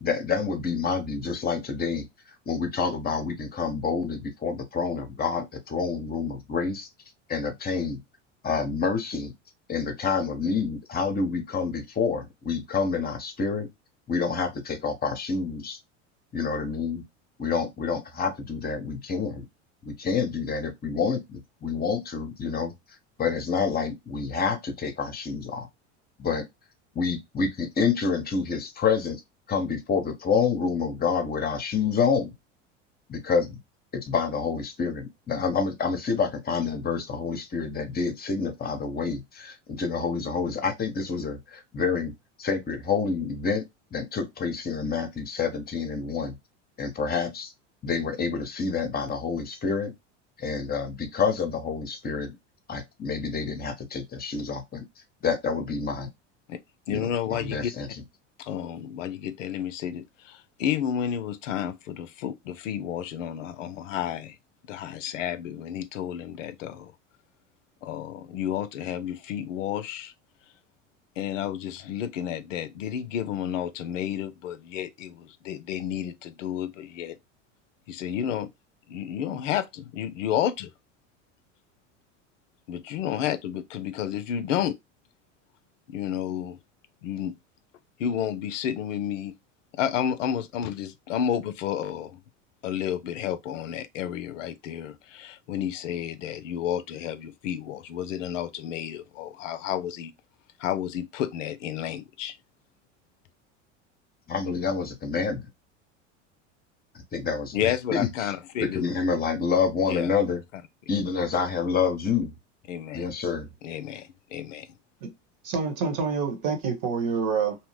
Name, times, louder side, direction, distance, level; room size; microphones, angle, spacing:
voice 1, 0.0-2.1 2.5-6.9 7.3-8.0 8.4-9.3 9.7-13.7 14.1-15.8 16.3-17.0 17.4-19.4 19.9-22.7 23.2-25.7 26.2-26.4 26.9-29.2 29.5-32.3 33.1-33.6 33.9-42.1 42.4-43.6 43.9-46.4 46.8-47.5 47.8-49.9 50.4-52.4 52.7-54.8 55.2-56.1 56.9-57.9 104.3-105.5 107.1-107.5 107.9-108.1 108.6-110.4 110.9-112.3 112.9-113.5, left 5 dB, 25° left, 0.7 m, -28 dB
voice 2, 56.9-57.7 58.4-64.4 64.6-67.0 67.8-70.1 71.2-77.2 77.9-78.5 78.9-80.7 82.7-84.8 85.9-86.6 87.0-87.4 88.0-89.4 89.7-92.2 92.6-100.1 100.6-102.4 107.5-108.9 109.9-110.1 110.5-110.6 112.7-113.1 113.6-114.8, left 10 dB, 85° left, 0.5 m, -31 dB
voice 3, 115.4-117.6, right 5 dB, 55° right, 1.2 m, -27 dB
2.8 x 2.0 x 3.1 m
hypercardioid pair, 85°, 37 cm